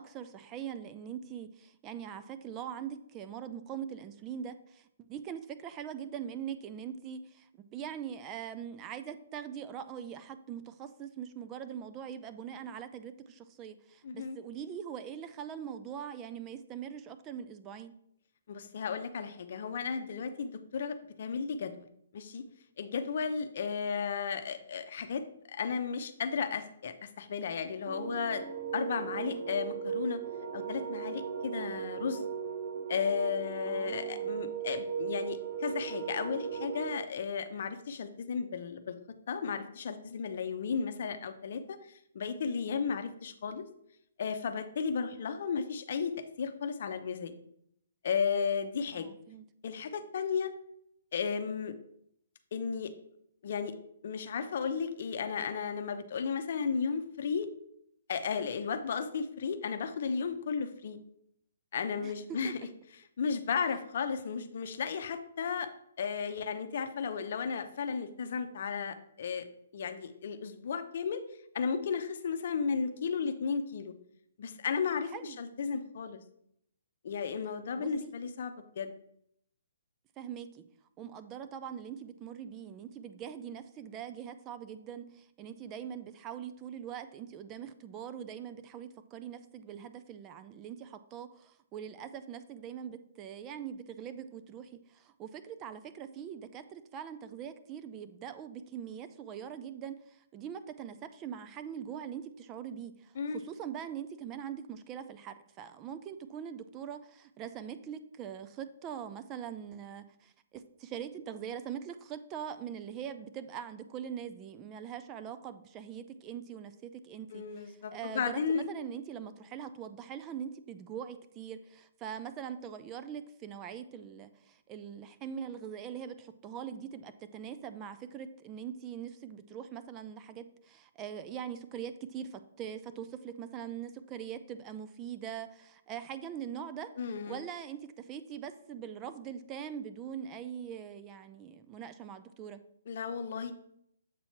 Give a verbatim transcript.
أكثر صحيًا، لإن أنتِ يعني عافاكِ الله عندِك مرض مقاومة الأنسولين ده. دي كانت فكرة حلوة جدًا منِّك إن أنتِ يعني آمم، عايزة تاخدي رأي حد متخصص، مش مجرد الموضوع يبقى بناءً على تجربتِك الشخصية. بس اهم. قولي لي هو إيه اللي خلّى الموضوع يعني ما يستمرش أكتر من أسبوعين؟ بُصّي هاقول لِك على حاجة، هو أنا دلوقتي الدكتورة بتعمل لي جدول ماشي، الجدول آآ حاجات أنا مش قادرة أس أستحملها، يعني اللي هو أربع معالق آآ مكرونة أو ثلاث معالق كده رز آآ م آآ يعني كذا حاجة، أول حاجة آآ ما عرفتش ألتزم بال بالخطة، ما عرفتش ألتزم إلا يومين مثلًا أو ثلاثة بقية الأيام ما عرفتش خالص، آآ فبالتالي باروح لها ما فيش أي تأثير خالص على الميزان. آآ دي حاجة. آه، فهمتِك. الحاجة التانية آمم إني يعني مش عارفة أقول لِك إيه، أنا أنا لمّا بتقول لي مثلًا يوم free أ أ الوجبة قصدي الfree أنا باخد اليوم كلّه free أنا مش مش باعرف خالص مش مش لاقية حتى آآ يعني أنتِ عارفة لو لو أنا فعلًا التزمت على آآ يعني الأسبوع كامل، أنا ممكن أخس مثلًا من كيلو لاتنين كيلو، بس أنا ما حلو. عرفتش ألتزم خالص، يعني الموضوع بُصّي، بالنسبة لي صعب بجد. فاهماكِ، ومقدّرة طبعًا اللي أنتِ بتمُرّي بيه، إن أنتِ بتجاهدي نَفْسِك ده جهاد صعب جدًا، إن أنتِ دايمًا بتحاولي طول الوقت أنتِ قدّام اختبار، ودايمًا بتحاولي تفكّري نَفْسِك بالهدف اللي عن اللي أنتِ حاطاه، وللأسف نَفْسِك دايمًا بت يعني بتغلبِك وتروحي. وفكرة على فكرة في دكاترة فعلًا تغذية كتير بيبدأوا بكميات صغيّرة جدًا، ودي ما بتتناسبش مع حجم الجوع اللي أنتِ بتشعري بيه، إمم. خصوصًا بقى إن أنتِ كمان عندِك مشكلة في الحرق، فممكن تكون الدكتورة رسمت لِك خطة مثلًا استشارية التغذية رسمت لِك خطة من اللي هي بتبقى عند كل الناس دي، ما لهاش علاقة بشهيتِك أنتِ ونفسيتِك أنتِ. إمم، بالضبط، آآ جرّبتِ وبعدين مثلًا إن أنتِ لمّا تروحي لها توضّحي لها إن أنتِ بتجوعي كتير، فمثلًا تغيّر لِك في نوعية ال الحمية الغذائية اللي هي بتحطّها لِك دي تبقى بتتناسب مع فكرة إن أنتِ نِفسِك بتروح مثلًا لحاجات آآ يعني سُكّريات كتير فت فتوصف لِك مثلًا سُكّريات تبقى مفيدة، آآ حاجة من النوع ده؟ والّا إمم. أنتِ اكتفيتِ بس بالرفض التام بدون أي يعني مناقشة مع الدكتورة؟ لا والله،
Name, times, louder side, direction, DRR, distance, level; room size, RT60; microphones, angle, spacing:
voice 1, 0.0-17.9 29.1-29.4 33.6-34.4 48.9-49.4 62.0-62.1 62.4-62.5 75.1-75.4 77.7-78.1 80.2-80.6 81.0-136.9 137.3-142.6, right 8 dB, 20° right, 11 dB, 0.4 m, -42 dB
voice 2, 14.0-14.4 18.5-21.7 22.1-22.4 22.8-28.4 28.7-30.2 30.5-32.2 32.9-39.0 39.3-43.6 44.2-47.3 48.0-49.1 49.6-50.5 51.1-51.7 52.5-52.9 53.4-53.7 54.0-57.5 58.1-61.0 61.7-62.6 63.2-65.7 66.0-69.5 69.7-71.2 71.5-73.9 74.4-76.2 77.0-78.9 103.2-103.4 117.3-118.6 137.0-137.4 142.9-143.5, left 6 dB, 60° left, 10 dB, 0.7 m, -34 dB
sound 1, 27.9-37.0, right 7 dB, 40° right, 0.8 m, -37 dB
7.5 x 3.0 x 5.7 m, 0.71 s
hypercardioid pair, 150°, 0 cm